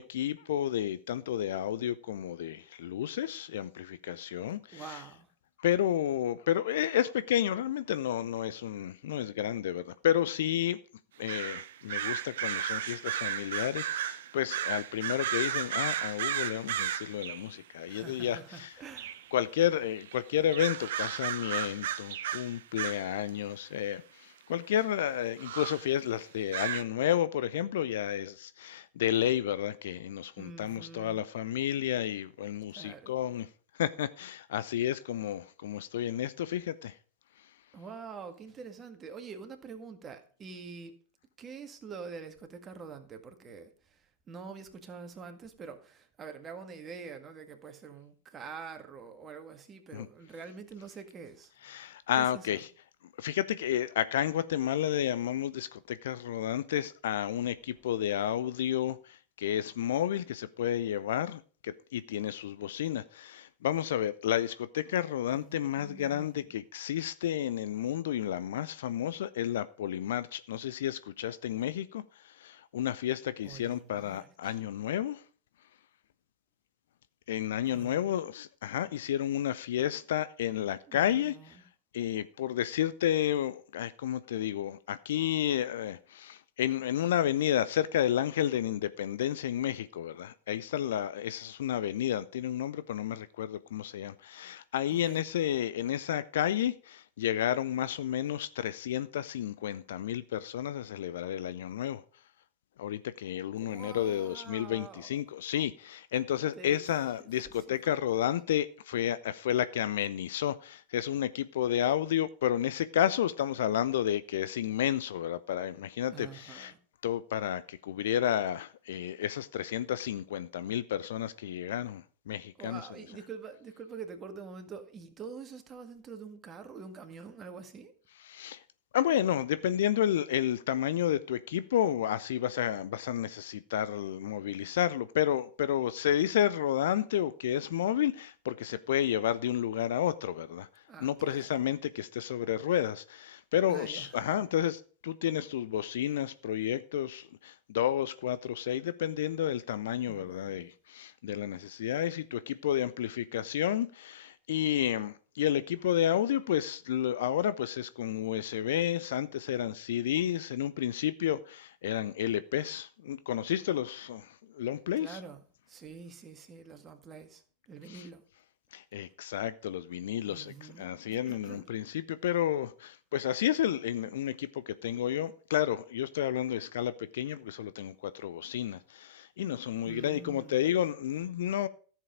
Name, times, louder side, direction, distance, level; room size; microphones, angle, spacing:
voice 1, 0.0-5.0 5.6-10.8 11.2-18.7 19.3-33.5 33.7-37.0 49.9-50.1 51.6-52.7 53.2-75.2 77.3-81.3 81.9-102.0 102.8-116.7 117.0-122.8 128.3-128.6 128.9-140.7 141.0-165.2 167.9-168.0 168.7-181.7, left 11 dB, 60° left, 0.5 m, -31 dB
voice 2, 4.7-5.3 17.9-19.3 30.4-31.2 32.7-33.1 37.7-41.0 41.4-51.5 52.1-52.7 65.3-66.5 73.4-74.6 77.7-78.3 80.9-81.6 94.9-95.2 103.6-105.2 106.5-106.8 107.2-107.6 107.9-108.0 116.1-116.8 122.6-127.9 140.9-141.5 143.7-144.3 150.0-150.7 165.0-168.2 170.2-171.7 179.8-180.6, right 5 dB, 25° right, 1.8 m, -46 dB
sound 1, 11.3-17.5 18.6-18.7 19.0-19.3 20.0-20.2 20.5-23.3 23.9-24.0 24.8-24.9 25.4-25.9 26.5-26.8, right 10 dB, 60° right, 0.7 m, -34 dB
14.0 x 7.4 x 5.1 m
figure-of-eight pair, 90°, 0 cm